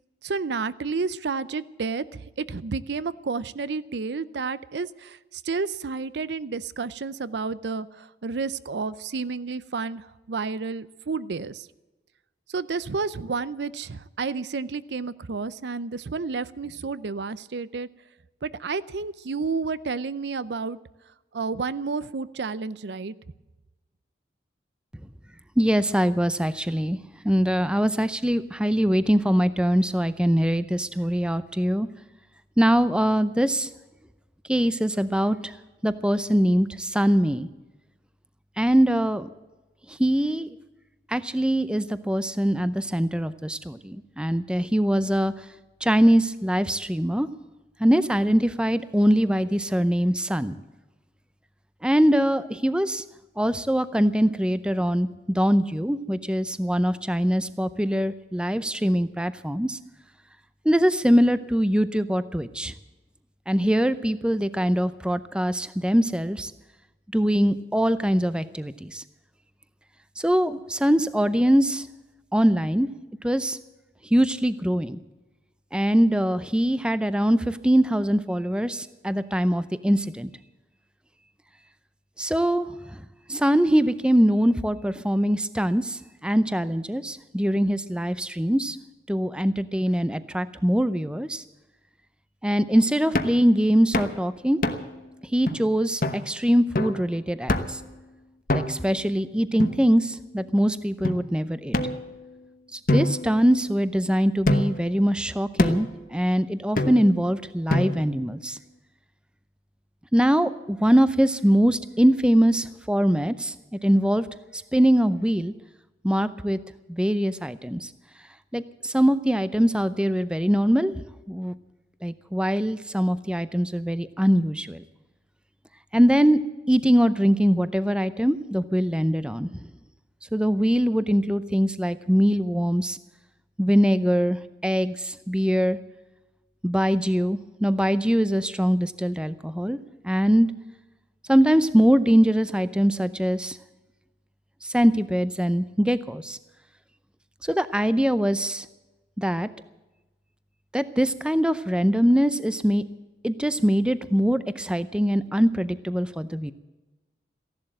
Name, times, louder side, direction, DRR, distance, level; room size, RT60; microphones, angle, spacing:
voice 1, 0.2-11.7 12.5-17.9 18.4-20.8 21.3-23.1, right 4 dB, 75° right, 17 dB, 0.5 m, -31 dB
voice 2, 25.6-27.0 27.2-31.9 32.6-33.7 34.5-35.5 35.8-37.5 38.6-39.3 39.9-40.5 41.1-45.3 45.8-47.3 47.8-50.5 51.8-53.0 53.4-59.8 60.6-62.7 63.5-66.5 67.1-69.0 70.2-71.9 72.3-72.9 73.2-73.6 74.1-75.0 75.7-80.3 82.2-82.7 82.9-83.0 83.3-88.8 89.1-91.4 92.4-94.6 95.3-97.8 98.5-101.8 102.7-108.6 110.1-113.5 113.8-114.3 114.5-115.5 116.0-116.6 116.9-117.9 118.5-120.9 121.3-121.5 122.0-124.8 125.9-126.4 126.7-129.5 130.3-133.0 133.6-135.8 136.6-140.5 141.3-143.6 144.6-146.4 147.4-148.7 149.2-149.5 150.7-152.8 153.2-156.5, equal, 5° right, 13 dB, 0.5 m, -22 dB
sound 1, 93.1-93.4 93.9-94.2 94.6-95.0 95.5-95.6 96.0-96.2 96.7-97.0 97.5-97.8 98.5-98.9 99.6-100.3 101.0-101.2 101.7-102.4 102.9-103.9 104.4-104.9 105.6-106.0 106.8-107.2 107.7-108.2, left 1 dB, 50° left, 1.1 m, -26 dB
15.5 x 11.5 x 7.7 m, 1.1 s
head